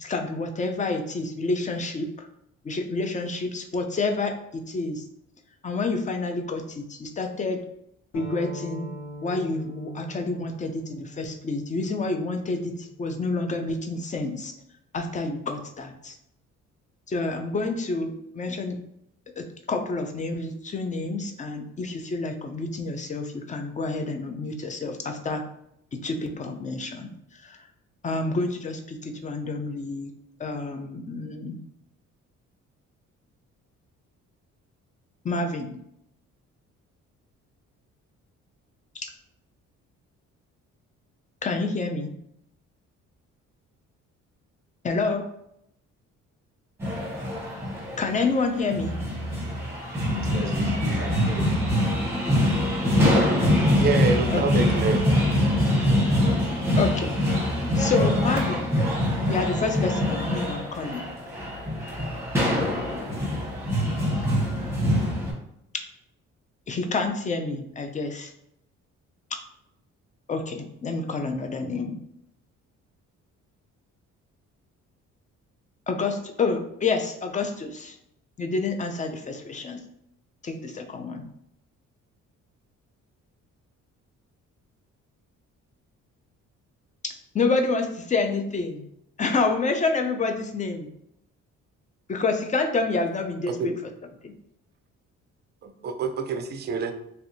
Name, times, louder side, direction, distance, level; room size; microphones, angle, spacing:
voice 1, 0.0-2.3 2.6-5.0 5.6-7.7 8.1-8.9 9.2-14.5 14.9-16.2 17.1-18.8 19.4-25.4 25.9-27.1 27.4-27.6 28.0-30.1 30.4-31.6 35.2-35.8 39.0-39.1 41.4-42.1 44.8-45.3 48.0-49.0 53.2-53.3 54.3-54.6 56.8-57.1 57.8-58.7 59.3-61.1 66.7-68.3 69.3-69.4 70.3-72.0 75.9-78.0 78.4-79.8 80.4-81.2 87.0-88.9 89.2-90.9 92.1-93.7 94.2-94.3, left 3 dB, 25° left, 0.4 m, -28 dB
sound 1, 8.1-13.3, equal, 90° left, 0.9 m, -42 dB
sound 2, 46.8-65.3, left 1 dB, 10° right, 0.9 m, -24 dB
voice 2, 49.8-52.2, equal, 45° left, 0.8 m, -39 dB
voice 3, 53.7-55.1 93.5-93.7 95.6-96.9, right 4 dB, 35° right, 0.4 m, -27 dB
3.2 x 2.6 x 2.6 m
cardioid pair, 90°, 30 cm